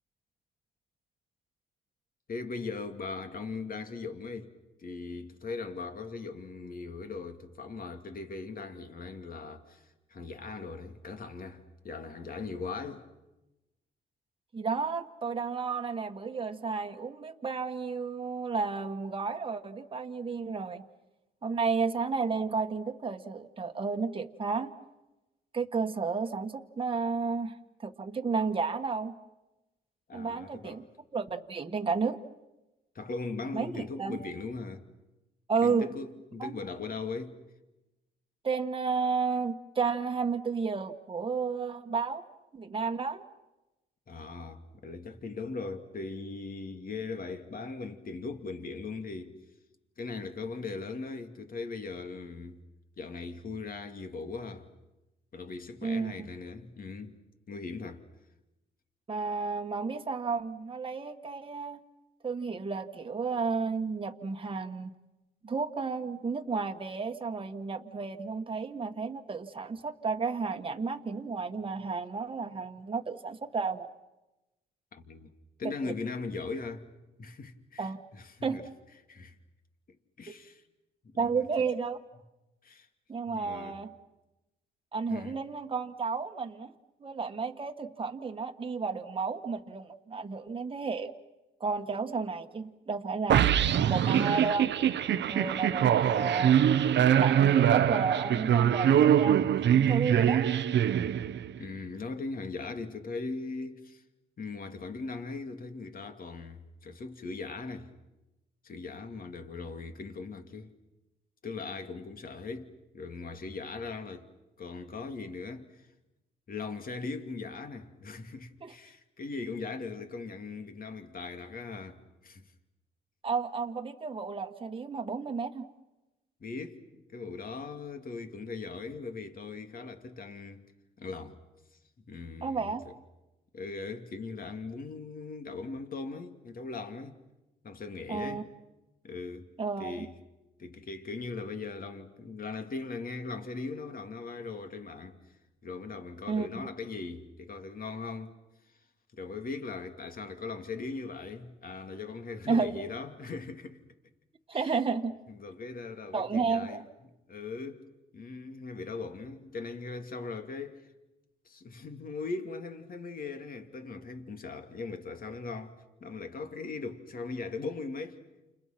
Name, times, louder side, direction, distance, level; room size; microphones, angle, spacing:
voice 1, 2.3-4.5 4.8-13.1 30.1-30.8 32.9-34.8 35.6-37.4 44.1-49.4 50.0-52.6 53.0-54.7 55.3-57.1 57.5-58.0 74.9-75.3 75.6-76.9 77.2-78.6 79.1-79.4 80.2-80.6 81.0-81.7 82.6-82.9 83.3-83.8 85.1-85.4 101.6-104.0 104.4-107.9 108.6-110.7 111.4-114.3 114.6-115.9 116.5-122.4 126.4-126.8 127.1-130.6 131.0-131.4 132.1-132.9 133.5-137.2 137.6-138.4 139.0-139.5 139.8-140.2 140.6-145.2 145.6-148.4 149.1-153.8 154.5-154.7 155.3-157.9 158.1-160.9 161.4-168.2, left 4 dB, 45° left, 2.6 m, -39 dB
voice 2, 14.5-20.8 21.4-24.7 25.5-29.1 30.1-30.8 31.1-32.2 33.5-34.2 35.5-35.9 36.4-36.6 38.4-43.2 55.8-56.3 59.1-61.8 62.2-64.9 65.4-73.9 77.8-78.0 78.4-78.6 80.3-80.4 81.2-82.0 83.1-83.9 84.9-86.7 87.0-91.1 91.6-93.5 93.9-94.7 95.3-100.6 118.6-118.7 123.2-125.7 132.4-132.8 138.1-138.4 139.6-140.1 146.3-146.7 152.5-152.8 154.5-155.1 156.1-156.8, right 5 dB, 25° right, 1.5 m, -32 dB
sound 1, 93.3-101.6, right 10 dB, 65° right, 0.9 m, -24 dB
29.5 x 29.0 x 6.0 m
cardioid pair, 90°, 20 cm